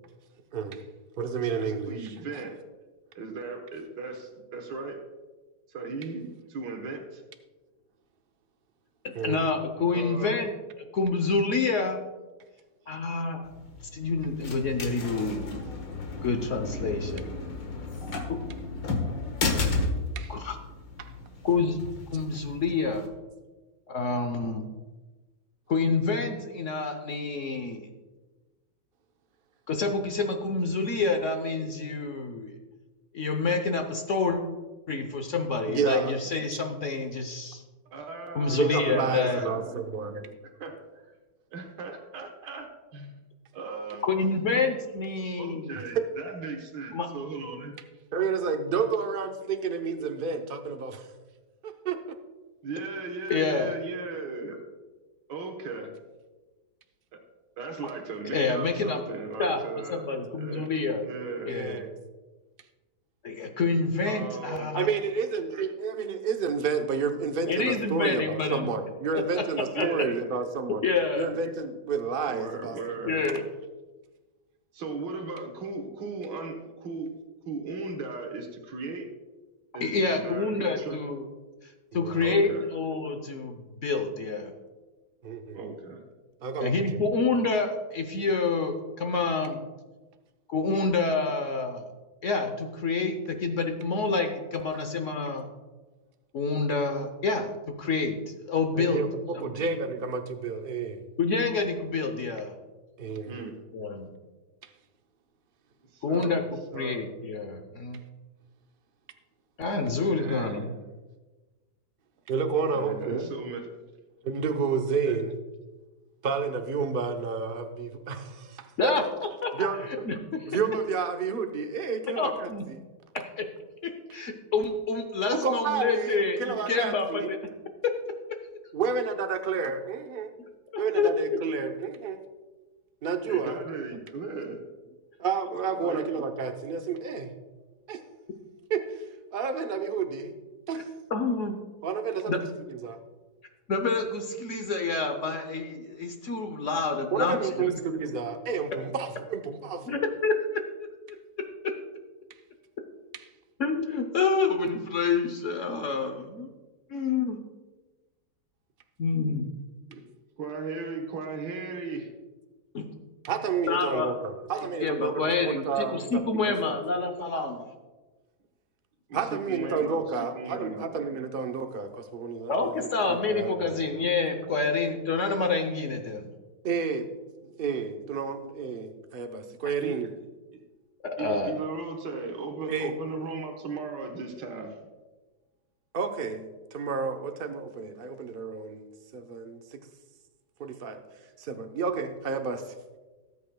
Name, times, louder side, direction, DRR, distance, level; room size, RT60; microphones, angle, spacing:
voice 1, 0.5-0.8 1.2-2.4 9.1-9.4 20.1-20.4 21.0-21.1 35.7-36.2 36.5-36.6 38.5-40.3 45.9-46.0 48.1-51.1 51.6-52.2 61.5-61.9 64.7-70.8 71.1-72.8 81.9-82.4 85.2-85.7 86.4-87.0 98.7-101.0 103.0-103.4 112.3-113.3 114.2-115.4 116.2-118.9 119.5-120.1 120.5-122.5 125.3-127.3 128.7-130.3 130.8-132.2 133.0-133.6 135.2-137.3 137.9-138.1 138.7-139.0 139.3-140.3 140.7-140.9 141.8-143.0 147.1-149.9 153.1-153.2 163.2-166.8 169.1-172.8 173.1-173.8 176.6-177.1 177.4-180.1 182.7-182.9 185.9-188.9 189.1-189.8 190.6-191.0 191.4-192.7, right 5 dB, 50° right, 5 dB, 0.6 m, -30 dB
voice 2, 1.5-2.5 3.1-5.0 5.7-7.2 9.9-10.4 37.9-39.8 40.6-41.0 41.5-42.7 42.9-43.2 43.5-44.0 44.6-44.7 45.3-47.7 52.6-54.6 55.3-55.9 57.1-57.2 57.6-60.7 61.0-61.5 64.0-64.7 69.7-70.3 72.3-73.2 74.7-77.1 77.4-79.1 79.7-81.0 82.2-82.6 85.5-86.0 103.3-103.5 105.9-107.0 110.1-110.7 112.7-113.7 115.0-115.2 133.2-134.6 135.5-136.1 159.9-160.0 160.4-162.1 169.1-170.0 170.3-170.9 179.8-180.0 181.2-184.8, right 4 dB, 70° right, 2 dB, 1.8 m, -37 dB
voice 3, 9.0-10.5 10.9-12.1 12.9-13.4 13.9-15.5 16.2-17.2 18.3-18.4 20.3-20.5 21.4-21.8 22.1-23.1 23.9-24.7 25.7-27.9 29.7-32.6 33.1-34.4 34.9-37.6 38.3-39.5 44.1-45.7 46.9-47.1 53.3-53.7 58.3-59.0 59.4-61.0 61.4-61.8 63.2-64.9 67.4-68.7 69.1-69.4 69.7-69.9 70.8-71.3 73.0-73.4 79.7-81.2 81.9-84.5 86.6-89.6 90.5-91.8 92.2-95.5 96.3-97.5 97.8-98.2 98.5-99.0 99.3-99.5 101.2-102.6 103.7-104.1 106.0-106.4 106.7-108.0 109.6-110.7 118.8-119.0 119.4-119.7 120.1-120.4 122.2-122.7 123.4-123.5 123.8-127.4 130.7-131.1 133.3-133.4 141.1-141.6 142.3-142.4 143.7-147.8 149.9-150.6 153.6-156.5 156.9-157.4 159.0-159.5 162.7-162.9 163.7-164.1 164.6-167.6 172.5-176.3 181.0-181.5, left 4 dB, 55° left, 6 dB, 1.0 m, -28 dB
heavy door open close inside, 13.4-23.1, left 3 dB, 75° left, 2.1 m, -33 dB
18.0 x 8.5 x 2.3 m, 1.2 s
omnidirectional pair, 2.0 m